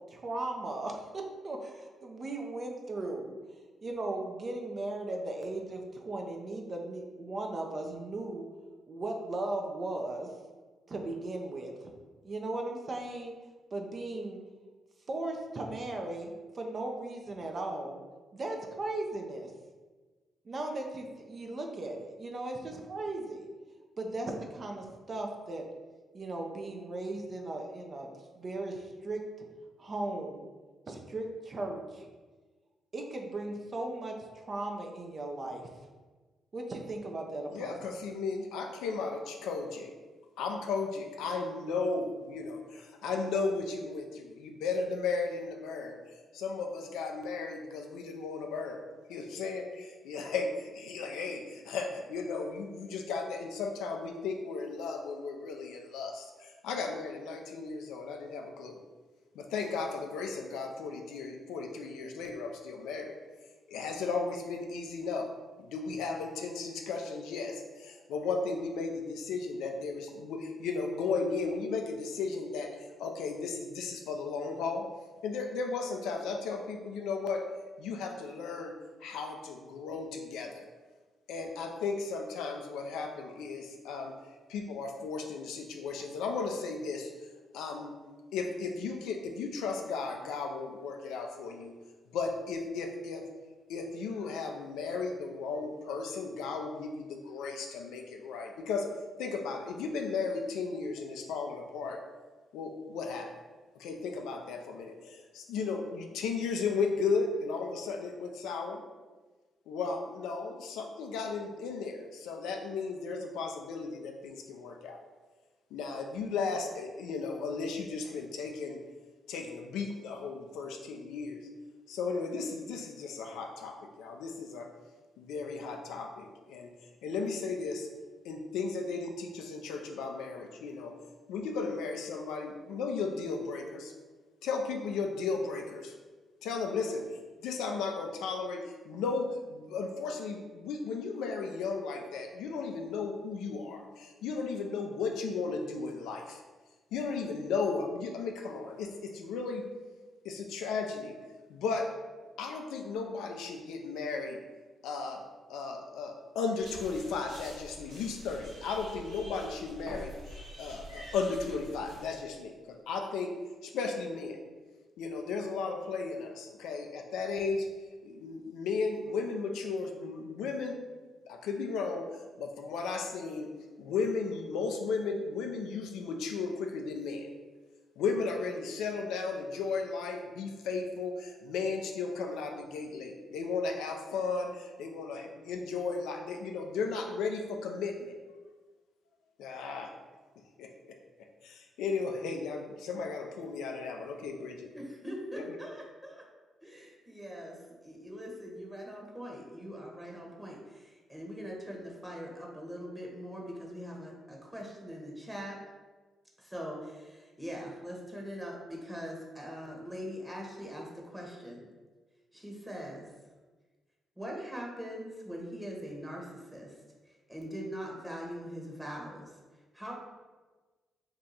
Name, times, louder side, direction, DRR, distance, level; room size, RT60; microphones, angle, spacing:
voice 1, 0.1-3.3 3.8-8.4 8.9-10.3 10.9-11.7 12.2-13.3 13.7-14.4 15.1-18.0 18.3-19.5 20.4-23.5 24.0-25.6 26.1-28.1 28.4-29.5 29.8-30.5 30.9-32.1 32.9-35.7 36.5-37.8, right 2 dB, 45° right, 2 dB, 0.5 m, -37 dB
voice 2, 37.5-39.9 40.4-48.8 49.1-58.8 59.3-63.2 63.7-65.3 65.6-72.7 73.0-74.9 75.2-77.4 77.8-78.7 79.0-80.6 81.3-87.9 88.3-91.7 92.1-93.2 93.7-98.9 99.2-102.0 102.5-103.3 103.8-108.8 109.7-115.0 115.7-118.8 119.3-121.4 121.9-124.7 125.2-126.7 127.0-127.9 128.2-130.9 131.3-133.9 134.4-135.9 136.4-146.4 146.9-149.6 150.2-151.2 151.5-151.9 152.4-154.4 154.8-155.2 155.5-160.1 160.6-163.3 163.6-164.4 165.0-167.7 168.0-170.8 171.3-173.5 173.8-177.3 178.0-188.2 189.4-189.9 190.6-191.0 191.4-194.7 195.5-195.6, left 4 dB, 80° left, 3 dB, 0.3 m, -35 dB
sound 1, 156.6-162.1, equal, 85° right, 1.3 m, -47 dB
voice 3, 194.7-196.2 196.6-205.6 206.4-211.7 212.3-213.1 214.2-216.8 217.0-219.4 219.7-219.9, equal, 10° right, -2 dB, 1.0 m, -42 dB
2.7 x 2.3 x 3.9 m, 1.3 s
hypercardioid pair, 50°, 0 cm